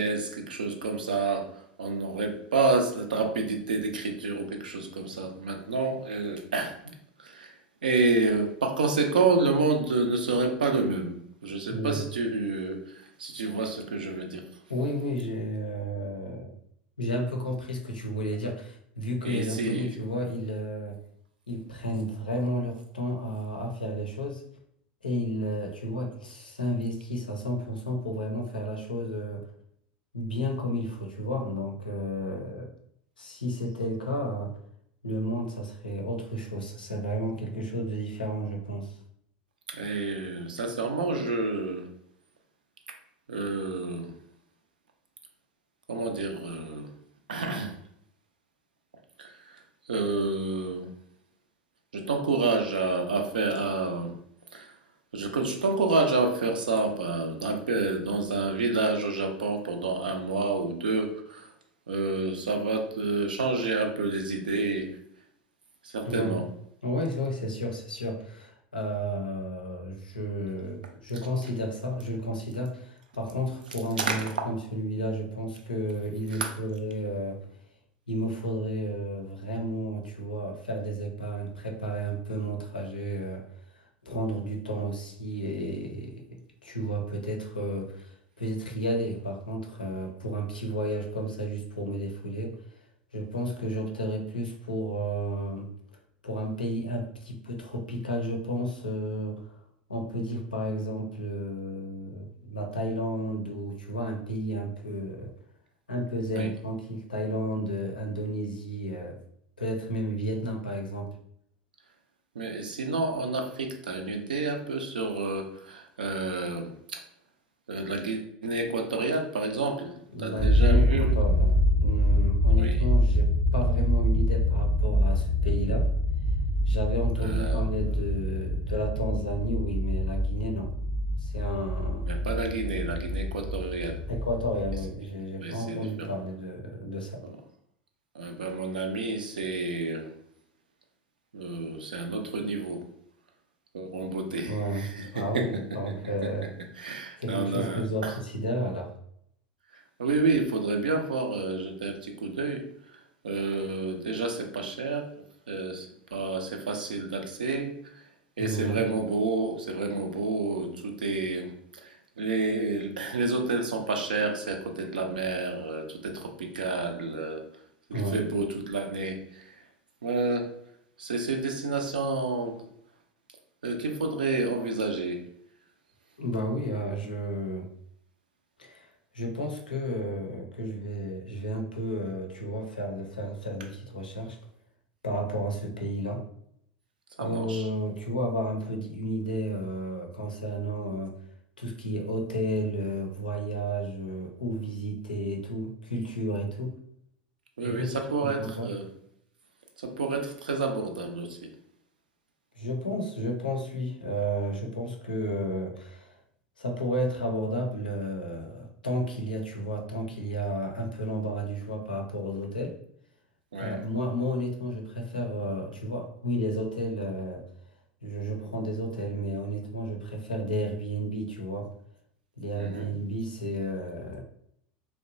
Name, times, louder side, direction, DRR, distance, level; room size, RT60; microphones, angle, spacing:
voice 1, 0.0-7.6 7.8-14.5 19.2-19.9 39.7-41.9 42.9-43.0 43.3-44.1 45.9-46.9 47.3-47.8 49.2-50.9 51.9-54.2 54.5-54.7 55.1-61.5 61.9-65.0 65.8-66.4 74.0-74.5 76.3-76.5 106.3-106.5 112.4-117.0 117.7-119.9 120.2-121.2 122.6-122.8 127.2-127.6 132.0-134.0 135.4-136.1 137.2-137.4 138.1-140.1 141.3-142.9 143.7-146.0 146.2-146.3 146.8-148.1 150.0-152.6 152.9-155.1 155.5-158.0 158.4-167.4 167.9-169.5 170.0-170.5 171.0-172.6 173.6-175.2 187.2-187.7 197.6-198.9 199.8-201.5 213.5-213.8 222.5-222.9, right 3 dB, 80° right, 4 dB, 0.4 m, -29 dB
voice 2, 11.7-12.0 14.7-16.6 17.0-21.0 21.5-24.4 25.0-29.5 30.1-32.7 33.2-34.6 35.0-39.0 66.1-66.4 66.8-77.5 78.1-83.4 84.0-92.6 93.1-95.7 96.2-99.6 99.9-105.3 105.9-109.2 109.6-111.1 120.1-125.9 126.7-130.7 131.2-132.1 134.1-137.2 144.5-146.5 147.2-148.9 158.4-158.8 167.9-168.3 176.2-177.7 178.6-178.9 179.1-184.4 185.0-186.2 187.2-191.1 191.6-196.8 197.6-197.9 198.4-198.7 202.6-206.1 206.6-212.8 213.5-217.4 218.0-221.7 222.4-224.2, equal, 85° left, 3 dB, 0.4 m, -32 dB
sound 1, 120.4-134.9, left 1 dB, 10° right, 0.5 m, -25 dB
2.8 x 2.1 x 2.5 m, 0.70 s
figure-of-eight pair, 80°, 5 cm